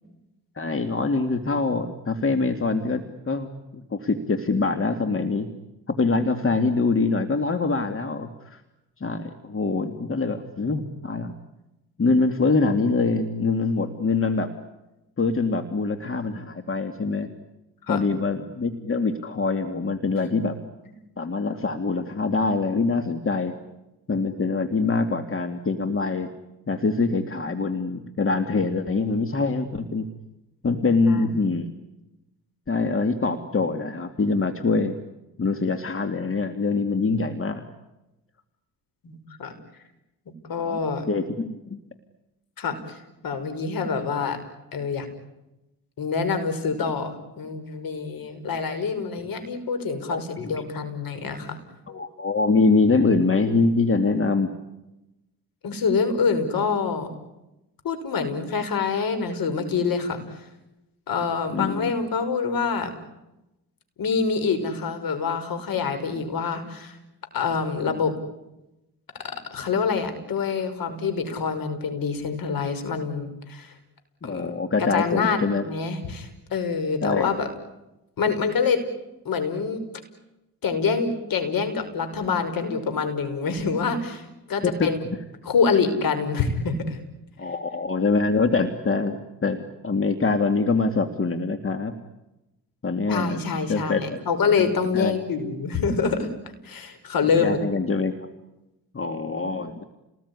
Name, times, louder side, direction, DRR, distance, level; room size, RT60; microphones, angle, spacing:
voice 1, 0.6-5.5 5.9-8.6 9.0-11.3 12.0-14.5 15.2-17.3 17.9-20.6 21.2-23.5 24.1-26.3 26.7-30.1 30.6-31.7 32.7-34.9 35.4-37.6 40.6-40.8 41.1-41.8 50.1-50.6 51.9-54.5 61.5-61.9 74.2-75.6 77.0-77.3 84.6-84.9 87.4-91.9 92.8-93.4 93.7-94.2 94.9-95.1 97.4-98.3 98.9-99.8, left 3 dB, 35° left, 7 dB, 2.7 m, -24 dB
voice 2, 30.7-31.3 39.0-39.5 40.5-41.0 42.6-44.4 44.7-45.1 46.0-51.6 55.6-57.1 57.8-60.4 61.1-62.9 64.0-67.0 67.3-68.1 69.2-73.7 74.2-74.5 74.8-77.5 78.2-78.8 79.2-79.8 80.6-85.0 85.4-87.0 93.1-96.3 96.6-97.6, left 5 dB, 65° left, 9 dB, 5.8 m, -26 dB
30.0 x 20.0 x 9.9 m, 0.96 s
supercardioid pair, 70°, 38 cm